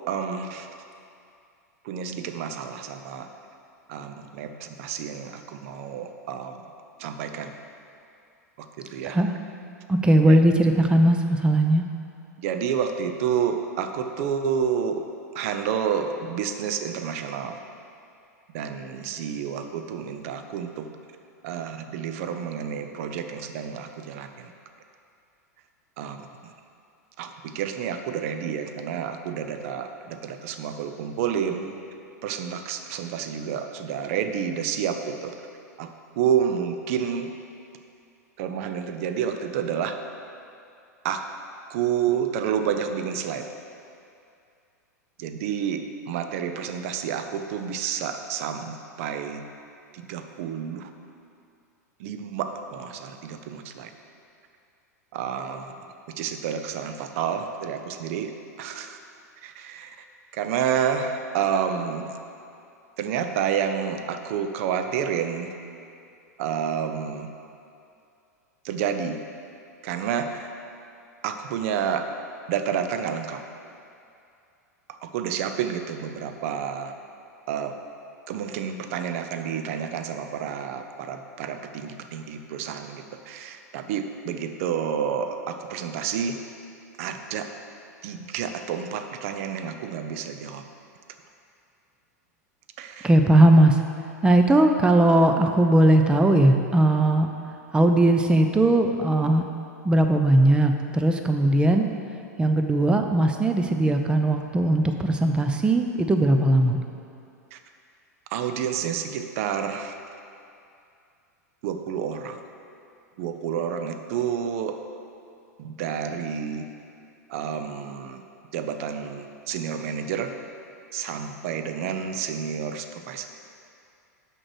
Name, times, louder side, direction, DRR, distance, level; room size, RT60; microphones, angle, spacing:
voice 1, 0.1-0.7 1.8-3.3 3.9-6.6 7.0-7.5 8.6-9.2 10.2-10.4 12.4-15.1 15.3-17.6 18.5-20.9 21.4-24.5 26.0-26.5 27.2-31.8 32.2-35.3 35.8-37.3 38.4-40.0 41.0-41.2 41.7-43.5 45.2-49.4 49.9-50.9 52.0-53.9 55.1-55.7 56.2-59.0 59.4-60.0 60.3-62.1 63.0-65.5 66.4-67.3 68.6-69.2 69.8-70.5 71.2-72.1 72.5-73.4 75.0-76.9 77.5-77.7 78.3-86.4 87.0-87.5 88.0-90.6 92.8-93.1 107.5-107.6 108.3-109.9 111.6-112.4 113.2-114.8 115.6-116.7 117.3-118.2 118.5-120.4 120.9-123.3, right 8 dB, 55° right, 7 dB, 0.6 m, -29 dB
voice 2, 9.9-11.8 93.0-93.8 94.2-97.3 97.7-99.4 99.8-101.9 102.4-106.8, right 1 dB, 10° right, 5 dB, 0.5 m, -19 dB
6.2 x 4.6 x 6.2 m, 2.5 s
figure-of-eight pair, 100°, 9 cm